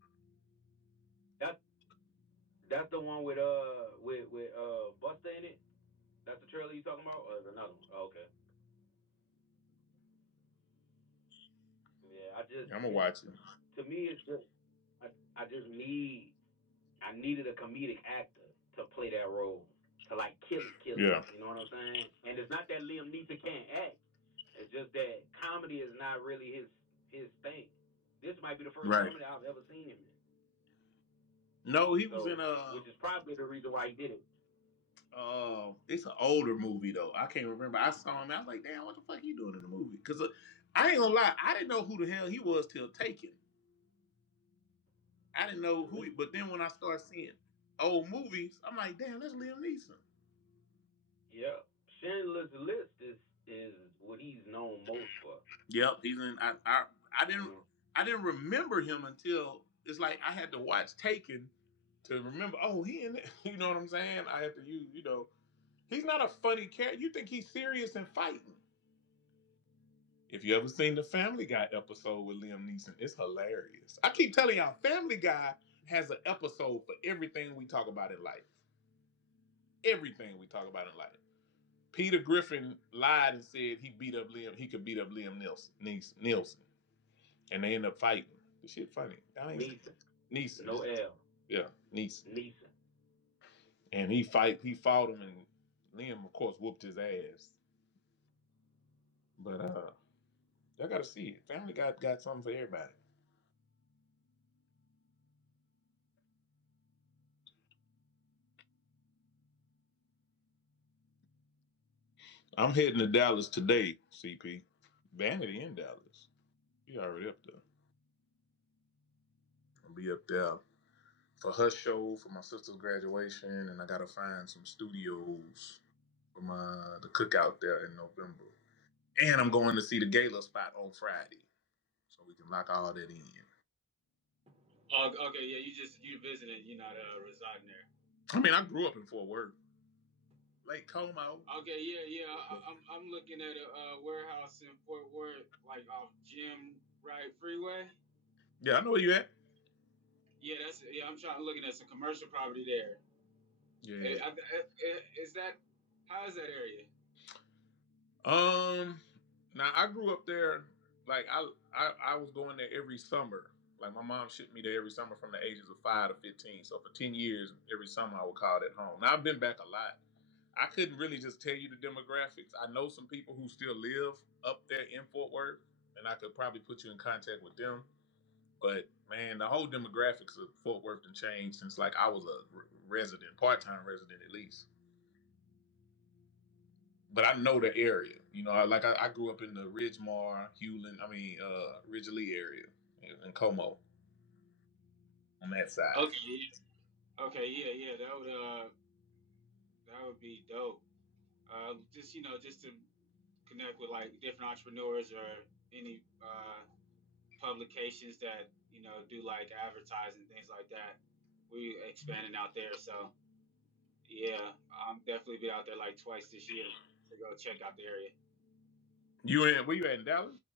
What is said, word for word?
That that's the one with uh with with uh Busta in it. That's the trailer you talking about, or is another one? Oh, okay. Yeah, I just I'm gonna watch it. To me, it's just I I just need I needed a comedic actor to play that role, to like kill it, kill it. Yeah. You know what I'm saying? And it's not that Liam Neeson can't act. It's just that comedy is not really his his thing. This might be the first right. comedy I've ever seen him in. No, he so, was in a... Which is probably the reason why he did it. Uh, it's an older movie, though. I can't remember. I saw him. I was like, damn, what the fuck he doing in the movie? Because uh, I ain't gonna lie. I didn't know who the hell he was till Taken. I didn't know who he... But then when I started seeing old movies, I'm like, damn, that's Liam Neeson. Yeah. Schindler's List is is what he's known most for. Yep. He's in... I, I, I didn't... Mm-hmm. I didn't remember him until it's like I had to watch Taken to remember. Oh, he in it. You know what I'm saying? I had to use. You know, he's not a funny character. You think he's serious and fighting? If you ever seen the Family Guy episode with Liam Neeson, it's hilarious. I keep telling y'all, Family Guy has an episode for everything we talk about in life. Everything we talk about in life. Peter Griffin lied and said he beat up Liam. He could beat up Liam Neeson. And they end up fighting. The shit funny. Neeson. Neeson. No L. Yeah, Neeson. Neeson. And he fight. He fought him, and Liam, of course, whooped his ass. But uh, y'all got to see it. Family got got something for everybody. I'm heading to Dallas today, C P. Vanity in Dallas. She already up there. I'll be up there for her show, for my sister's graduation, and I gotta find some studios for my the cookout there in November. And I'm going to see the gala spot on Friday, so we can lock all that in. Uh, okay, yeah, you just you visited, you're not uh, residing there. I mean, I grew up in Fort Worth, Lake Como. Okay, yeah, yeah. I, I'm I'm looking at a uh, warehouse in Fort Worth, like off Jim Wright Freeway. Yeah, I know where you at. Yeah, that's yeah. I'm trying looking at some commercial property there. Yeah. I, I, is that how is that area? Um. Now I grew up there. Like I, I, I was going there every summer. Like my mom shipped me there every summer from the ages of five to fifteen. So for ten years, every summer I would call it home. Now I've been back a lot. I couldn't really just tell you the demographics. I know some people who still live up there in Fort Worth, and I could probably put you in contact with them. But man, the whole demographics of Fort Worth done changed since like I was a resident, part-time resident at least. But I know the area. You know, I, like I, I grew up in the Ridgemar, Hewlin, I mean, uh, Ridgely area in, in Como on that side. Okay, okay, yeah, yeah, that would uh, that would be dope. Uh, just you know, just to connect with like different entrepreneurs or any uh, publications that you know do like advertising things like that. We expanding out there, so yeah, I'm definitely be out there like twice this year to go check out the area. You in? Where you at in Dallas?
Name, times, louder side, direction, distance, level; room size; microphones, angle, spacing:
voice 1, 2.6-5.5 6.3-8.2 12.0-13.0 13.7-14.4 15.0-16.3 17.0-19.7 20.0-21.0 21.3-23.9 24.5-26.7 27.1-27.7 28.2-30.1 32.1-32.4 32.7-34.2 45.8-46.4 51.3-51.6 51.9-53.2 53.5-55.4 57.4-57.6 89.5-89.9 90.6-91.2 92.2-92.7, right 1 dB, 85° left, 2.2 m, -41 dB
voice 2, 12.7-13.6 21.0-21.2 21.9-22.1 28.8-29.1 31.6-32.8 35.1-43.3 45.3-47.3 47.8-49.8 54.9-55.2 55.7-57.5 57.9-59.6 59.9-61.5 62.1-65.3 65.9-68.6 70.3-73.7 74.0-75.6 75.9-78.4 79.8-81.1 81.9-86.5 87.5-88.2 88.6-89.6 90.3-90.7 91.5-92.2 93.9-95.4 95.9-97.4 99.4-99.9 100.8-102.9 112.2-114.6 115.1-116.0 116.9-117.6 119.8-120.6 121.4-125.8 126.4-128.5 129.2-131.3 132.4-133.3 138.3-139.5 140.7-141.4 142.5-142.6 148.6-149.3 153.8-154.2 157.3-157.4 158.2-159.0 159.5-160.7 161.1-163.4 163.8-170.0 170.6-174.2 174.4-175.6 176.0-177.8 178.6-178.8 179.1-184.6 187.1-192.7 193.0-193.8 195.4-196.0 212.0-212.2 216.5-216.8 219.2-220.4, left 5 dB, 50° left, 0.4 m, -35 dB
voice 3, 134.5-137.8 141.5-146.8 147.0-147.9 150.4-153.0 153.9-155.5 156.1-156.9 195.4-195.6 195.9-196.5 197.2-198.7 199.9-200.8 201.5-202.8 203.5-205.4 205.7-206.6 207.4-208.4 208.7-210.9 211.5-213.1 214.1-216.7 217.1-218.1, right 2 dB, 30° right, 0.8 m, -42 dB
4.0 x 2.2 x 2.4 m
head